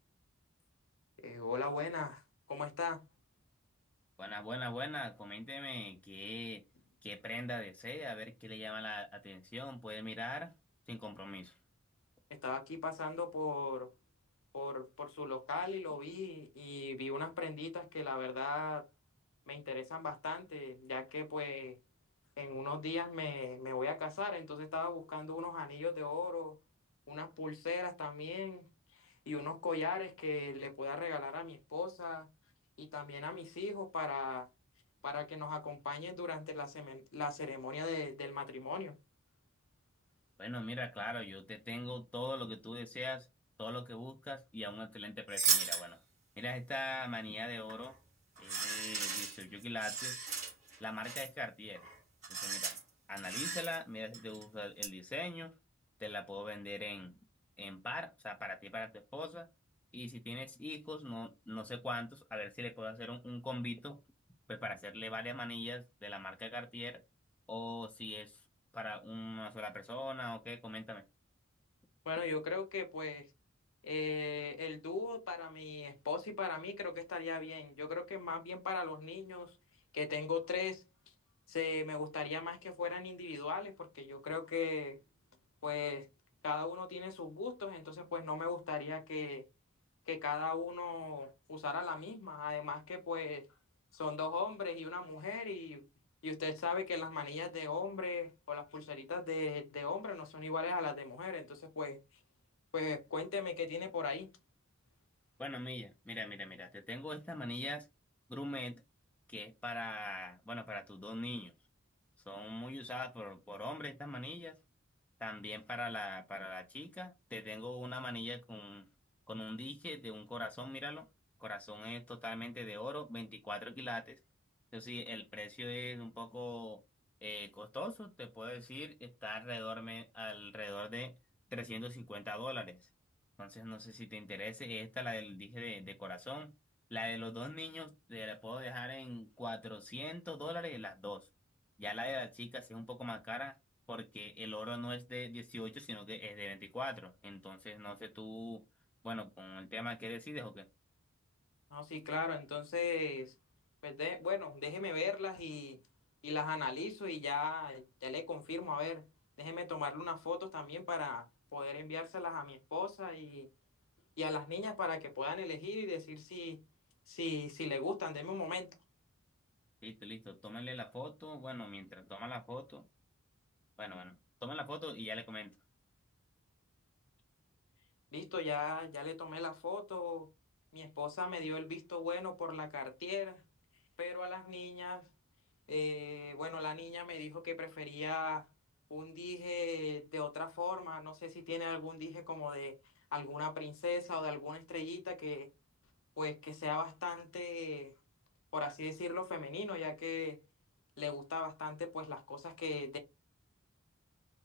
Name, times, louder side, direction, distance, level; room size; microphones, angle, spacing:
voice 1, 1.2-2.2 2.5-3.0 12.4-13.9 14.5-18.8 19.5-21.8 22.4-26.6 27.1-28.7 29.3-32.3 32.8-34.5 35.0-38.9 72.1-73.3 73.8-79.5 79.9-80.8 81.5-85.0 85.6-86.1 86.4-89.4 90.1-93.5 93.9-95.8 96.2-102.0 102.7-104.3 151.7-153.3 153.8-155.8 156.2-159.0 159.4-163.5 164.2-166.6 167.1-168.8 178.1-180.3 180.7-183.4 184.0-185.1 185.7-188.4 188.9-192.7 193.1-195.5 196.2-197.9 198.5-200.4 201.0-203.0, left 4 dB, 75° left, 0.6 m, -39 dB
voice 2, 4.2-6.6 7.0-10.5 10.9-11.5 40.4-43.3 43.6-46.0 46.4-47.9 48.4-50.2 50.8-51.9 52.3-52.8 53.1-55.5 56.0-57.2 57.6-59.5 59.9-64.0 64.5-67.0 67.5-68.4 68.7-71.0 105.4-107.9 108.3-108.8 109.3-111.5 112.3-114.6 115.2-118.9 119.3-121.1 121.4-124.2 124.7-126.8 127.2-131.1 131.5-132.8 133.4-136.5 136.9-141.3 141.8-143.6 143.9-148.6 149.0-150.7 169.8-172.8 173.8-174.2 174.4-175.5, left 1 dB, 5° left, 0.4 m, -43 dB
sound 1, 45.3-45.8 47.7-47.9 48.4-50.8 51.0-51.3 51.7-51.9 52.2-52.8 53.2-53.8 54.1-54.4 54.8-54.9, right 5 dB, 35° right, 1.2 m, -36 dB
2.6 x 2.4 x 2.8 m
head